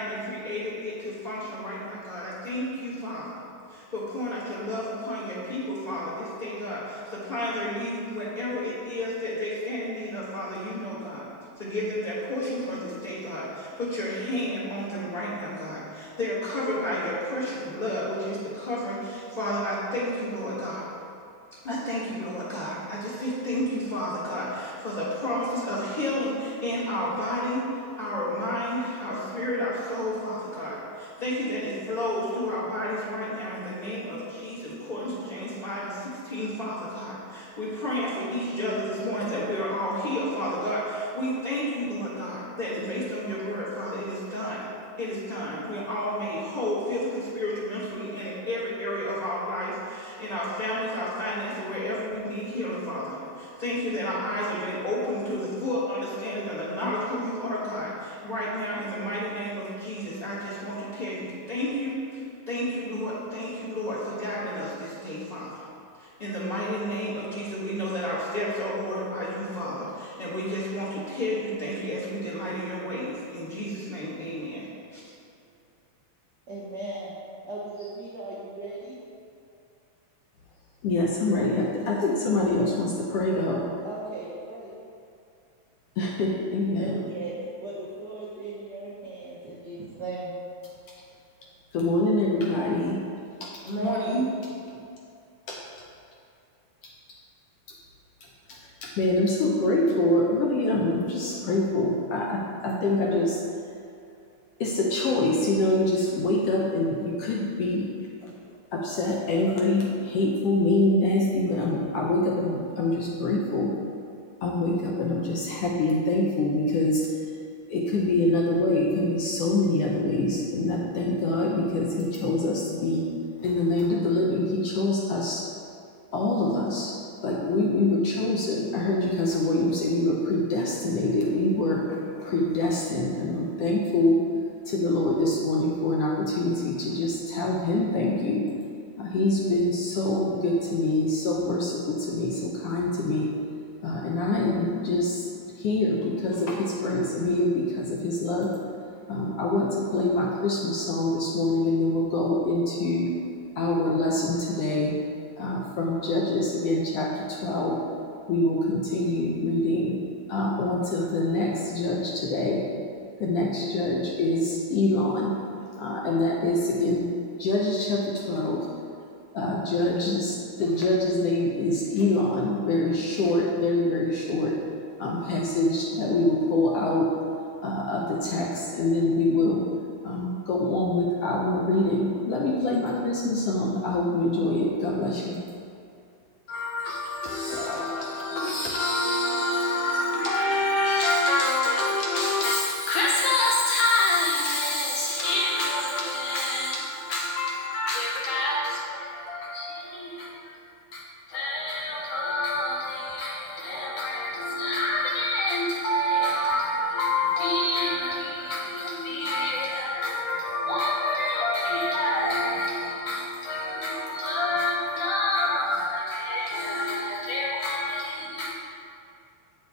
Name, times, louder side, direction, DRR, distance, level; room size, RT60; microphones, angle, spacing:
voice 1, 0.0-3.4 3.7-11.3 11.6-20.8 21.6-44.7 45.0-65.6 66.0-75.1 93.6-94.3, left 1 dB, 30° left, -10 dB, 0.8 m, -31 dB
voice 2, 76.5-77.1 77.4-79.0 83.8-84.7 86.8-87.3 87.6-90.3, right 2 dB, 75° right, -8 dB, 0.9 m, -37 dB
voice 3, 80.8-83.6 86.0-87.0 91.7-93.0 93.4-93.5 95.5-95.6 98.5-103.4 104.6-107.9 108.2-108.3 108.7-113.7 114.4-117.0 117.7-123.1 123.4-125.4 126.1-126.9 127.2-134.2 134.7-138.4 139.0-143.3 143.8-145.2 145.6-148.5 149.1-153.1 153.6-154.9 155.4-157.8 158.3-159.9 160.3-162.6 163.2-165.3 165.8-167.1 167.4-168.7 169.3-174.6 175.0-177.1 177.6-179.6 180.0-185.4 186.5-200.6 200.9-201.0 201.3-218.6, left 2 dB, 75° left, -3 dB, 1.5 m, -25 dB
8.2 x 6.6 x 3.4 m, 2.5 s
omnidirectional pair, 3.4 m